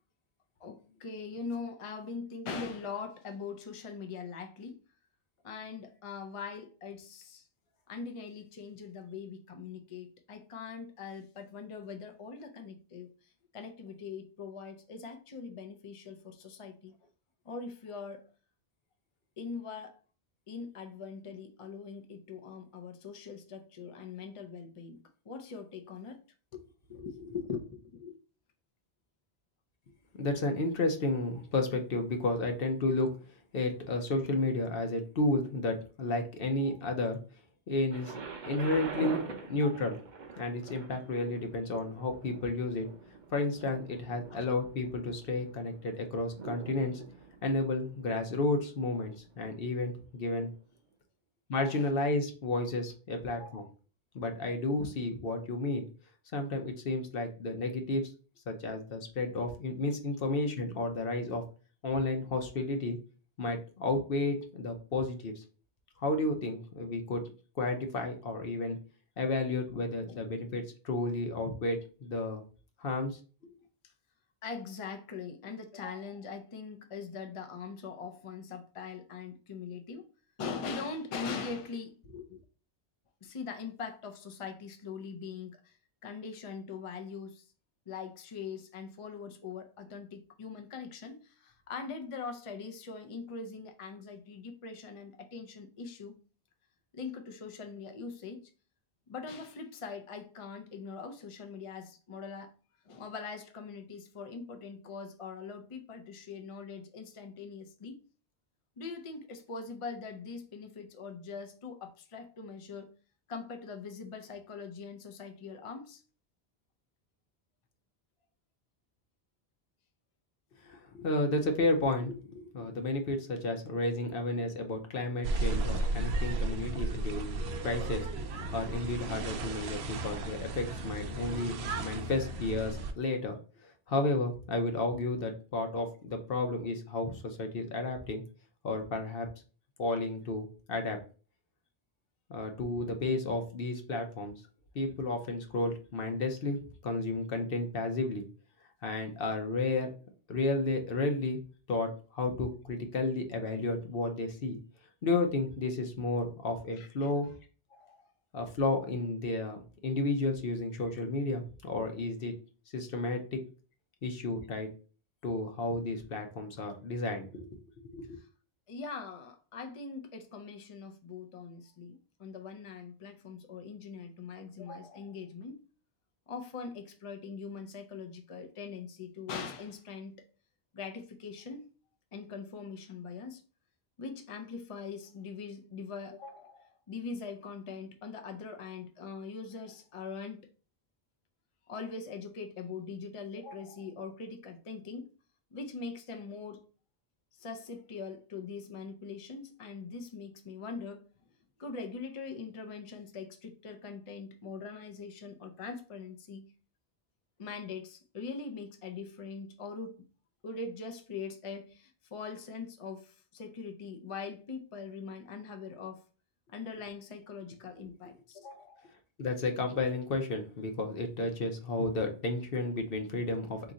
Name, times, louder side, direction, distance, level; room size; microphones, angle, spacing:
voice 1, 0.6-4.8 5.4-7.5 7.9-13.1 13.5-16.9 17.4-18.2 19.4-20.0 20.5-25.0 25.3-26.2 26.5-26.6 26.9-28.1 36.6-36.8 39.6-39.8 44.3-44.5 51.6-51.9 53.3-53.7 70.1-70.2 74.4-80.1 80.4-82.4 83.2-85.7 86.0-87.4 87.9-96.2 96.9-98.5 99.1-102.5 102.9-108.0 108.8-112.9 113.3-116.0 156.8-157.1 157.7-158.1 168.1-168.3 168.7-175.6 176.3-180.2 180.7-181.7 182.1-183.4 184.0-190.5 191.7-195.1 195.5-196.6 197.4-201.0 201.6-206.4 207.4-210.0 210.4-216.0 216.5-218.9, left 5 dB, 40° left, 0.5 m, -42 dB
voice 2, 30.2-33.1 33.5-37.2 37.7-38.1 38.4-40.0 40.4-42.9 43.3-47.0 47.4-50.5 51.5-53.6 54.1-55.9 56.3-58.0 58.5-61.4 61.8-63.0 63.4-65.4 66.0-67.2 67.6-68.8 69.2-72.4 72.8-73.2 120.7-128.1 128.5-133.4 133.6-138.2 138.6-139.3 139.8-141.0 142.3-144.3 144.7-148.3 148.8-149.9 150.3-151.4 151.7-154.6 155.0-157.3 158.3-162.3 162.7-163.4 164.0-164.7 165.2-167.6 167.9-168.2 219.2-223.6, left 2 dB, 65° left, 0.9 m, -32 dB
Thunder, 37.9-49.7 50.5-50.6, right 5 dB, 55° right, 0.7 m, -45 dB
sound 1, 125.2-132.9, right 2 dB, 85° right, 0.9 m, -34 dB
3.6 x 2.9 x 4.0 m
omnidirectional pair, 1.0 m